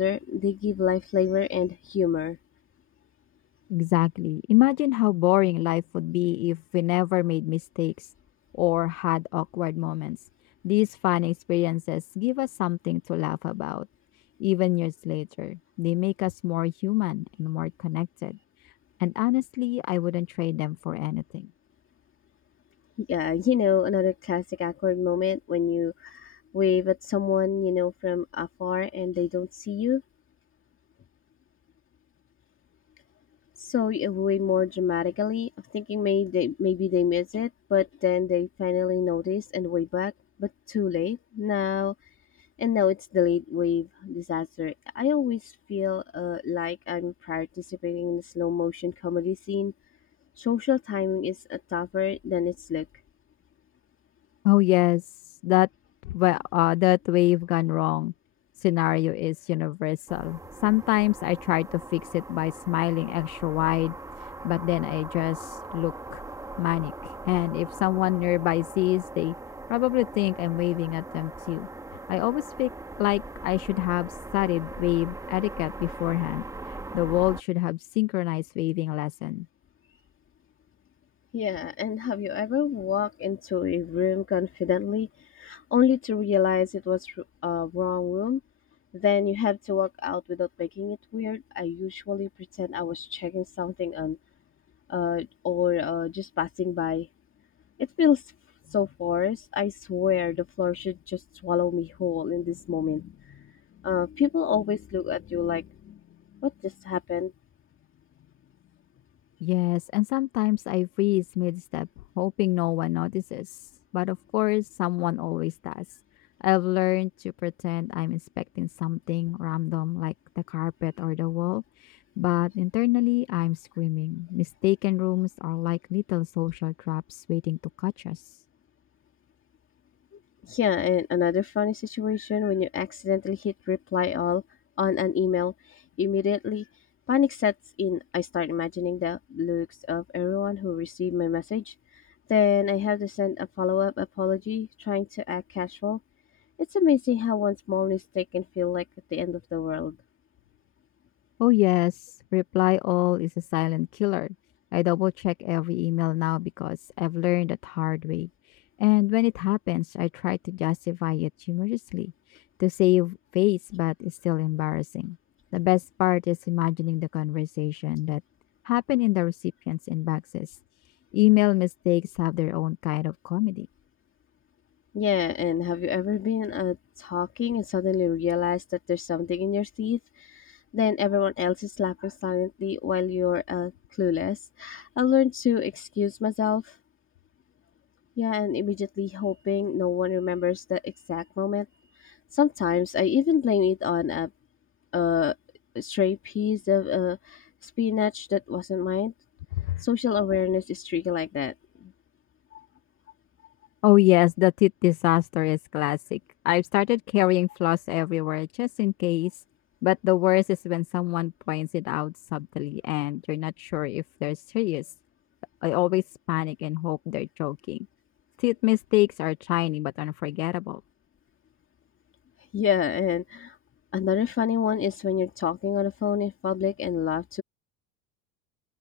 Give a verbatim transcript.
They give life flavor and humor. Exactly. Imagine how boring life would be if we never made mistakes or had awkward moments. These fun experiences give us something to laugh about. Even years later, they make us more human and more connected. And honestly, I wouldn't trade them for anything. Yeah, you know, another classic awkward moment when you wave at someone, you know, from afar and they don't see you. So you wave more dramatically, thinking maybe they, maybe they miss it, but then they finally notice and wave back, but too late. Now And now it's the late wave disaster. I always feel uh, like I'm participating in a slow motion comedy scene. Social timing is uh, tougher than its look. Oh yes, that wa- uh, that wave gone wrong scenario is universal. Sometimes I try to fix it by smiling extra wide, but then I just look manic. And if someone nearby sees, they probably think I'm waving at them too. I always feel like I should have studied wave etiquette beforehand. The world should have synchronized waving lesson. Yeah, and have you ever walked into a room confidently only to realize it was a wrong room? Then you have to walk out without making it weird. I usually pretend I was checking something on uh, or uh, just passing by. It feels so forced. I swear the floor should just swallow me whole in this moment. Uh, people always look at you like, what just happened? Yes, and sometimes I freeze mid-step, hoping no one notices. But of course, someone always does. I've learned to pretend I'm inspecting something random like the carpet or the wall, but internally I'm screaming. Mistaken rooms are like little social traps waiting to catch us. Yeah, and another funny situation when you accidentally hit reply all on an email, immediately panic sets in. I start imagining the looks of everyone who received my message. Then I have to send a follow up apology, trying to act casual. It's amazing how one small mistake can feel like at the end of the world. Oh, yes, reply all is a silent killer. I double check every email now because I've learned that hard way. And when it happens, I try to justify it humorously to save face, but it's still embarrassing. The best part is imagining the conversation that happened in the recipient's inboxes. Email mistakes have their own kind of comedy. Yeah, and have you ever been uh, talking and suddenly realized that there's something in your teeth? Then everyone else is laughing silently while you're uh, clueless. I learned to excuse myself, yeah, and immediately hoping no one remembers the exact moment. Sometimes I even blame it on a, a stray piece of uh, spinach that wasn't mine. Social awareness is tricky like that. Oh yes, the teeth disaster is classic. I've started carrying floss everywhere just in case. But the worst is when someone points it out subtly and you're not sure if they're serious. I always panic and hope they're joking. Teeth mistakes are tiny but unforgettable. Yeah, and another funny one is when you're talking on the phone in public and laugh too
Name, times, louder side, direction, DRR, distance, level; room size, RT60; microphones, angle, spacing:
voice 1, 0.0-2.4 23.0-30.0 33.6-40.1 40.4-41.9 42.6-49.7 50.4-52.9 81.3-85.1 85.3-88.4 88.9-92.3 92.6-94.2 94.9-97.1 98.0-98.2 98.7-103.4 103.8-106.0 106.4-107.3 130.4-134.4 134.8-136.7 137.1-142.0 142.3-146.0 146.7-148.8 149.1-150.0 174.9-183.7 184.0-186.8 188.2-191.7 192.0-194.3 194.9-195.3 195.7-199.1 199.8-201.5 201.8-201.9 202.5-202.6 222.5-223.6 223.9-227.4, left 9 dB, 30° left, 2.1 m, -26 dB
voice 2, 3.7-8.1 8.5-10.2 10.6-13.9 14.4-18.7 19.0-21.5 54.4-55.0 55.3-55.7 56.0-58.1 58.6-66.2 66.6-69.3 69.7-71.7 72.1-72.7 73.0-79.5 109.4-111.9 112.2-113.6 113.9-115.8 116.4-128.4 151.4-154.3 154.7-165.2 165.5-168.2 168.6-170.6 171.1-173.7 199.6-199.8 203.8-206.2 206.4-209.4 209.8-214.8 215.6-216.0 216.3-217.8 218.4-220.8, left 20 dB, 90° left, 1.0 m, -25 dB
sound 1, 60.1-77.4, right 2 dB, 10° right, 1.5 m, -40 dB
open air
supercardioid pair, 120°, 42 cm